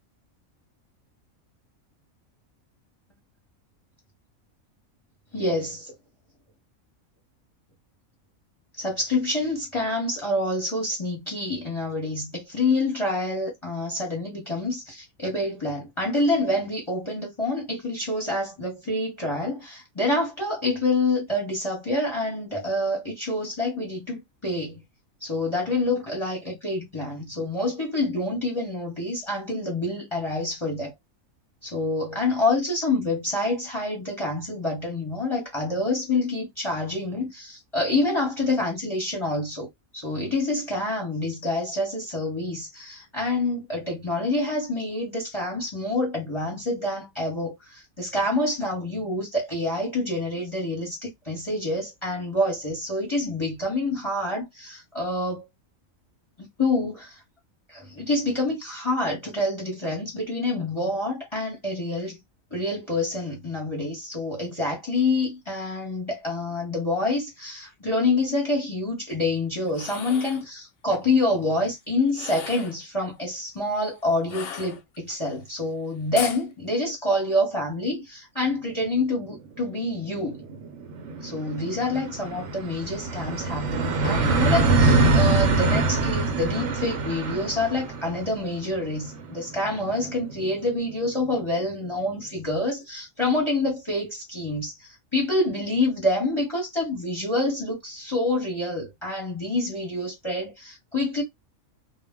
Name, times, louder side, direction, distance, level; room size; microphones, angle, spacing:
voice 1, 5.3-5.9 8.8-24.8 25.2-30.9 31.6-39.7 39.9-55.5 56.4-57.2 57.7-62.2 62.5-80.4 81.2-101.2, left 2 dB, 25° left, 0.8 m, -27 dB
sound 1, 69.7-70.5 72.1-72.8 74.3-75.2 76.2-76.4, left 7 dB, 70° left, 0.8 m, -36 dB
sound 2, 79.0-79.1 79.5-79.6 79.8-91.2, right 3 dB, 70° right, 0.9 m, -25 dB
2.3 x 2.0 x 3.4 m
omnidirectional pair, 1.4 m